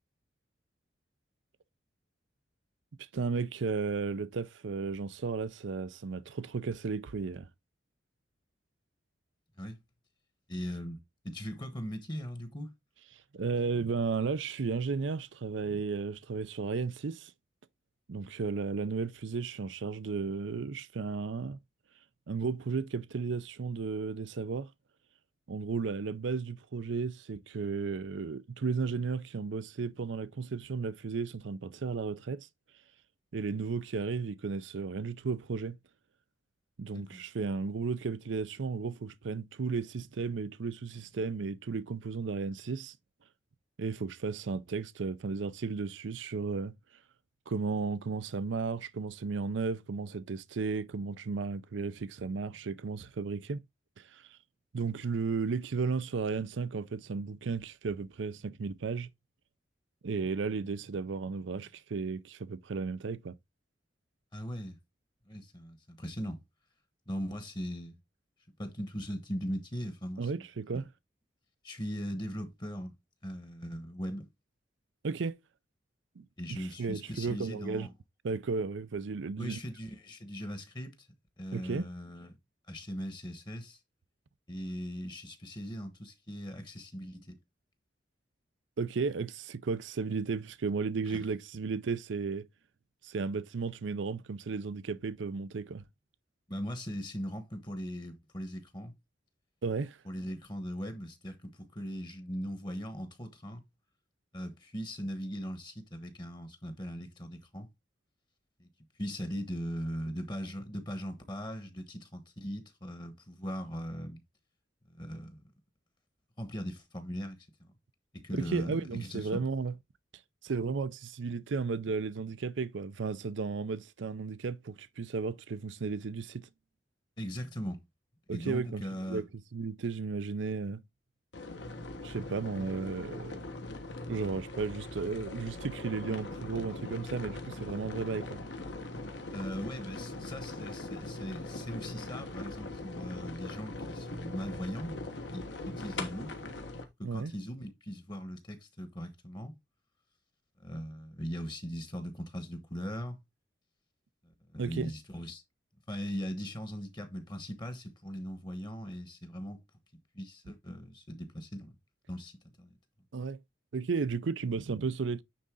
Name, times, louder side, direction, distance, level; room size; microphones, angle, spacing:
voice 1, 3.0-7.5 13.3-17.3 18.1-21.6 22.3-24.7 25.5-32.5 33.3-35.8 36.8-42.9 43.8-46.7 47.5-53.6 54.0-54.4 54.7-59.1 60.0-63.3 70.2-70.8 75.0-75.4 76.2-76.3 76.5-77.9 78.2-79.6 81.5-81.8 88.8-92.5 93.0-95.8 99.6-100.0 118.4-119.7 120.4-126.5 128.3-130.8 132.0-133.4 134.1-138.4 147.0-147.3 154.6-154.9 163.1-163.4 163.7-165.2, right 4 dB, 85° right, 0.5 m, -34 dB
voice 2, 10.5-12.7 36.9-37.2 64.3-64.8 65.3-66.4 67.1-68.0 68.6-70.5 70.7-70.8 71.6-72.9 73.2-74.3 76.4-77.9 79.4-81.1 81.4-82.4 82.7-83.8 84.5-87.4 91.1-91.2 96.5-98.9 100.0-103.6 104.3-107.7 108.6-108.7 109.0-114.2 114.9-115.4 116.4-117.7 118.1-119.4 127.2-127.8 128.3-129.2 139.3-145.0 145.3-146.4 147.0-149.6 150.6-153.2 154.2-155.4 155.9-159.6 159.9-161.7 162.1-162.7, equal, 25° left, 1.1 m, -39 dB
sound 1, 131.3-146.8, left 2 dB, 75° left, 1.4 m, -41 dB
9.4 x 3.7 x 3.7 m
head